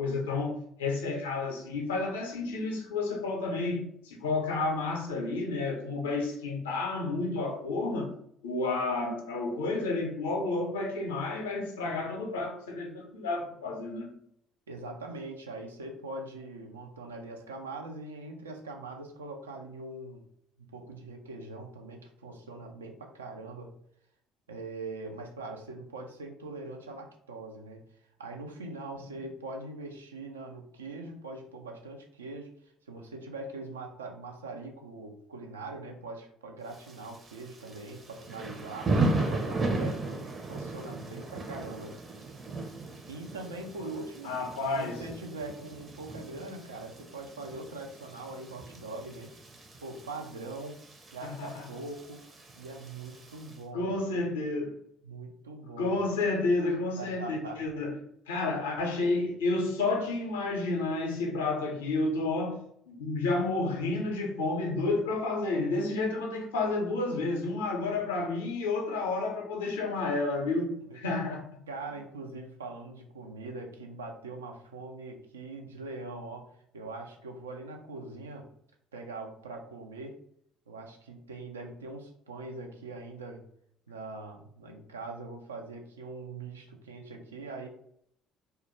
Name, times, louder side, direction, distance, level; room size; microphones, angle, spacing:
voice 1, 0.0-8.1 8.4-14.1 44.2-45.0 51.2-51.6 53.7-54.8 55.8-57.9 58.3-62.6 62.9-71.5, left 3 dB, 80° left, 0.5 m, -30 dB
voice 2, 14.7-20.2 20.6-23.7 24.5-27.8 28.2-32.5 32.9-39.0 39.2-42.0 43.1-44.4 44.7-49.3 49.8-50.8 51.1-52.2 52.6-54.0 55.0-56.0 57.0-57.6 70.9-71.0 71.7-76.5 76.7-78.5 78.9-80.2 80.7-83.4 83.9-87.7, right 2 dB, 85° right, 0.3 m, -42 dB
Thunder / Rain, 36.7-53.6, right 2 dB, 30° right, 0.6 m, -36 dB
2.2 x 2.1 x 3.0 m
figure-of-eight pair, 50°, 0 cm